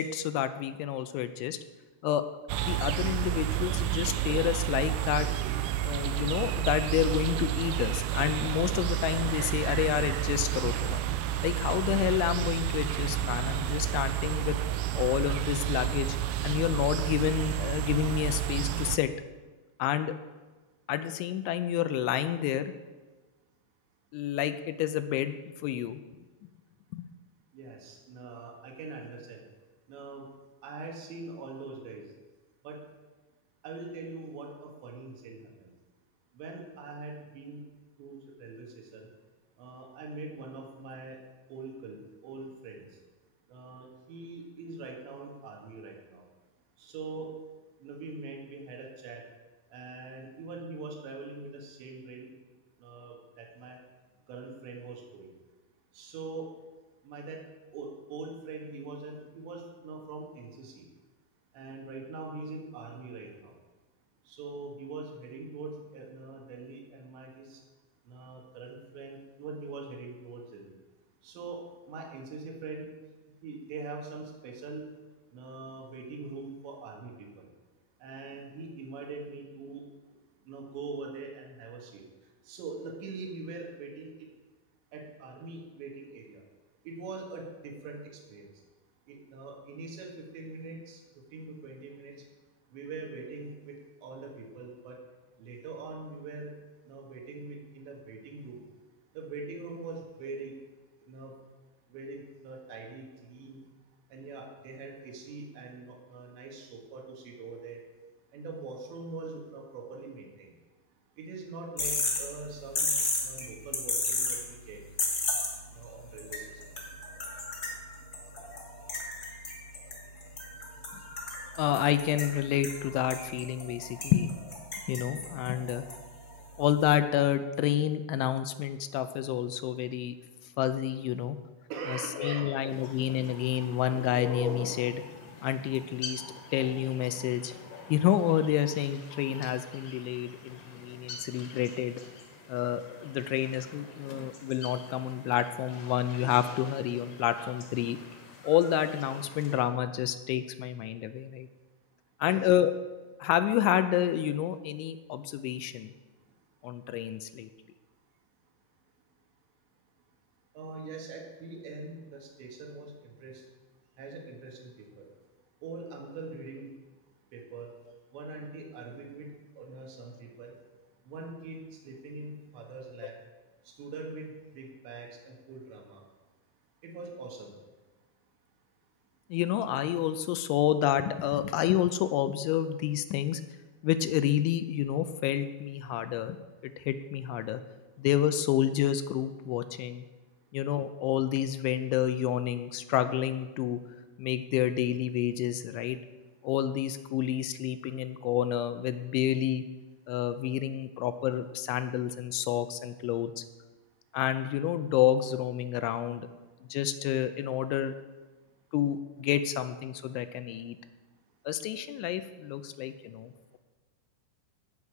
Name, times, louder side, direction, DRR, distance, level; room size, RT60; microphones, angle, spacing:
voice 1, 0.0-1.6 2.0-2.3 2.6-5.3 5.8-11.0 11.4-14.6 15.0-16.2 16.4-19.1 19.8-20.1 20.9-22.7 24.1-25.4 25.6-26.0 26.9-27.1 121.6-124.3 124.9-125.9 126.6-130.2 130.6-131.4 131.9-135.0 135.4-136.2 136.5-137.5 137.9-142.0 142.5-148.0 148.4-151.5 152.2-152.7 153.2-155.9 156.6-157.5 179.3-183.4 183.8-187.6 188.0-190.1 190.5-193.8 194.2-196.0 196.4-199.6 200.1-203.4 204.1-206.3 206.7-207.9 208.7-210.8 211.5-213.6, left 12 dB, 85° left, 11 dB, 3.0 m, -29 dB
sound 1, 2.5-19.0, right 12 dB, 90° right, 2.3 m, -30 dB
voice 2, 27.5-29.4 29.9-30.3 30.6-32.1 32.6-32.8 33.6-35.7 36.3-37.6 38.0-39.1 39.6-41.2 41.5-42.9 43.5-46.2 46.8-47.3 47.8-49.2 49.7-52.3 52.8-53.8 54.3-55.3 55.9-56.5 57.0-57.4 57.7-60.9 61.5-63.5 64.3-67.6 68.1-70.7 71.2-71.6 71.9-72.9 73.4-74.8 75.3-77.5 78.0-79.8 80.5-82.0 82.5-84.1 84.9-86.4 86.9-88.5 89.1-92.2 92.7-93.7 94.0-95.0 95.4-96.5 96.9-98.6 99.1-100.5 101.1-101.4 101.9-103.6 104.1-107.8 108.3-110.5 111.2-114.8 115.7-116.6 131.7-132.5 152.3-152.4 160.6-163.4 164.0-165.1 165.6-166.7 167.3-167.7 168.1-169.3 169.6-170.5 171.1-173.1 173.7-174.3 174.6-176.0 176.8-177.5, right 3 dB, 70° right, 0 dB, 3.9 m, -43 dB
sound 2, 111.8-126.8, left 2 dB, 30° left, 1.8 m, -35 dB
sound 3, 132.6-149.7, left 4 dB, 65° left, 3.1 m, -44 dB
17.5 x 7.1 x 4.8 m, 1.2 s
omnidirectional pair, 5.4 m